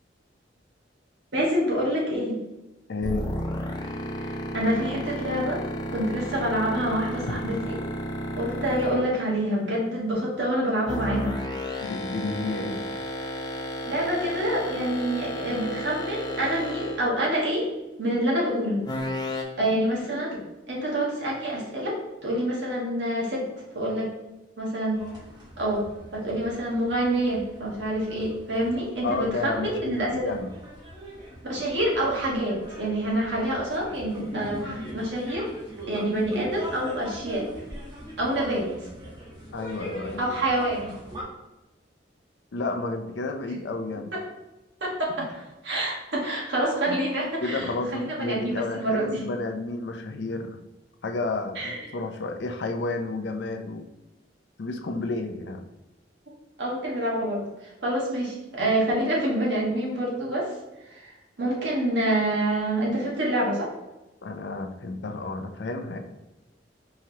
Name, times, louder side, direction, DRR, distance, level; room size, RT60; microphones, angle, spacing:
voice 1, 1.3-2.4 4.2-5.6 5.9-7.8 8.4-11.4 13.8-17.7 18.0-18.9 19.6-20.4 20.7-23.5 23.7-24.1 24.6-25.0 25.6-25.8 26.1-30.3 31.4-35.4 35.9-37.4 38.2-38.9 40.2-40.9 44.1-44.2 44.8-49.0 51.5-51.8 56.6-60.5 60.9-61.1 61.4-63.7, right 1 dB, 80° right, -4 dB, 1.4 m, -27 dB
voice 2, 2.9-3.3 11.8-12.8 29.0-30.5 39.5-40.2 42.5-44.1 46.9-47.0 47.4-50.6 51.0-53.8 54.6-55.6 64.2-66.0, left 3 dB, 75° left, 5 dB, 0.5 m, -31 dB
sound 1, 3.0-9.1 10.9-17.1 18.9-19.4, left 1 dB, 25° left, 0.5 m, -32 dB
sound 2, 24.9-41.2, right 1 dB, 25° right, 1.1 m, -41 dB
4.8 x 3.0 x 2.8 m, 1.0 s
head